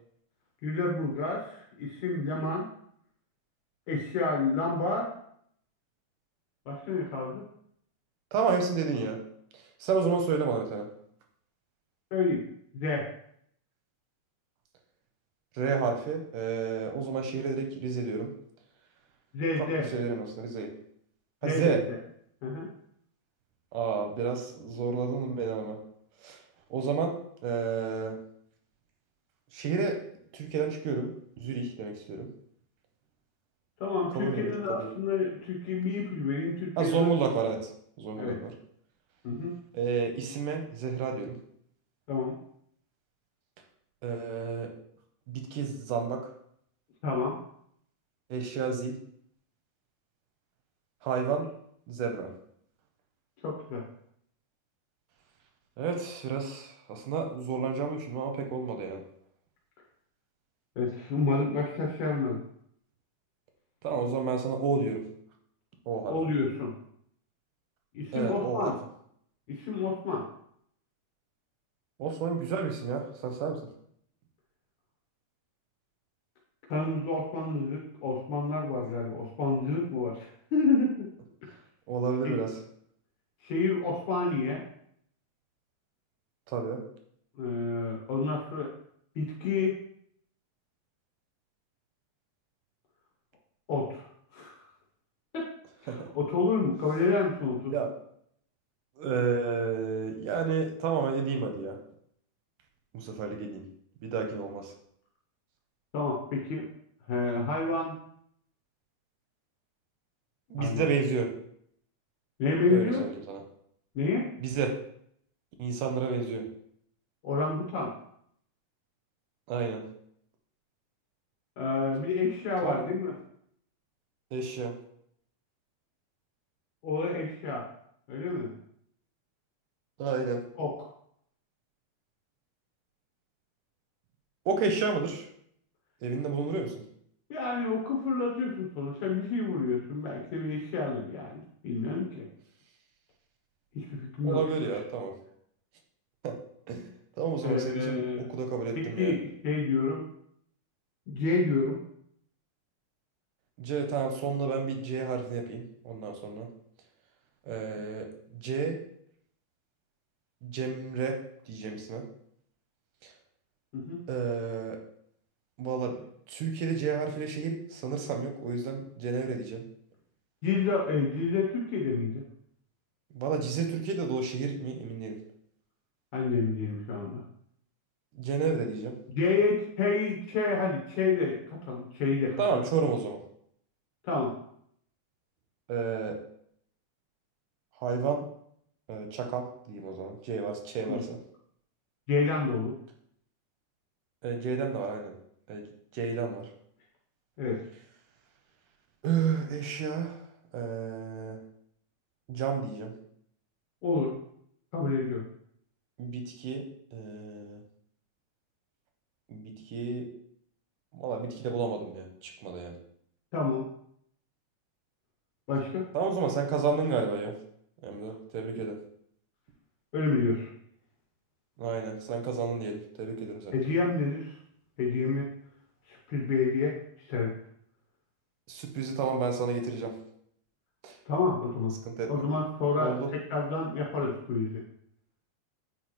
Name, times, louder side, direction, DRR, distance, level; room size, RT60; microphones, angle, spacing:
voice 1, 0.6-2.7 3.9-5.1 6.7-7.4 12.1-12.4 12.7-13.1 19.3-19.9 21.4-21.8 22.4-22.7 33.8-37.1 38.2-38.4 39.2-39.5 42.1-42.3 47.0-47.4 53.4-53.8 60.8-62.4 66.1-66.7 67.9-68.7 69.5-70.2 76.7-81.1 82.2-82.4 83.4-84.6 87.4-88.7 89.2-89.8 93.7-94.1 94.3-94.5 95.3-95.4 95.8-97.7 105.9-106.6 107.1-107.9 110.6-110.9 112.4-113.0 114.0-114.3 117.2-117.9 121.6-123.1 126.8-127.6 128.1-128.5 130.6-130.7 137.3-142.2 143.7-144.4 147.4-148.3 148.7-150.0 151.1-151.8 163.7-164.0 170.4-172.2 176.1-177.2 179.1-182.6 184.0-184.3 190.9-191.0 192.1-192.7 197.4-197.6 203.8-204.1 204.7-205.2 213.3-213.7 215.5-215.9 219.9-220.5 223.5-224.3 224.8-225.3 225.9-226.8 227.1-227.3 231.1-231.7 232.1-233.0 233.3-234.6, left 4 dB, 75° left, -1 dB, 2.5 m, -29 dB
voice 2, 8.3-9.2 9.8-10.9 15.6-18.3 19.9-20.7 21.4-21.8 23.7-25.8 26.2-26.4 26.7-27.1 27.4-28.2 29.5-30.0 30.3-32.3 34.2-34.9 36.8-37.7 38.0-38.5 39.7-41.4 44.0-44.7 45.3-46.3 48.3-49.0 51.0-51.5 51.9-52.3 55.8-59.0 63.8-65.0 65.9-66.2 68.1-68.7 72.0-73.6 81.9-82.6 86.5-86.8 95.9-96.1 97.7-97.9 99.0-101.8 102.9-103.6 104.0-104.7 110.5-111.3 112.7-113.4 114.4-114.8 115.6-116.5 119.5-119.8 122.6-122.9 124.3-124.8 130.0-130.4 134.5-135.3 136.0-136.7 144.2-145.1 146.2-146.4 146.7-146.9 147.2-149.1 153.6-156.5 157.5-158.1 158.3-158.8 160.4-161.2 161.5-162.0 163.0-163.1 164.1-164.8 165.6-166.0 166.3-169.6 173.1-175.2 178.2-178.9 182.4-183.2 185.7-186.2 187.8-188.3 188.9-191.2 194.2-195.1 195.5-195.6 195.9-196.5 199.0-200.2 200.5-201.4 202.3-202.9 206.0-206.7 206.9-207.6 209.3-210.1 210.9-212.8 215.9-217.4 217.8-218.8 221.6-223.6 228.5-230.0 230.8-231.0 231.9-232.2 232.8-233.1, right 5 dB, 90° right, 4 dB, 2.4 m, -31 dB
8.9 x 4.5 x 3.1 m, 0.66 s
omnidirectional pair, 3.5 m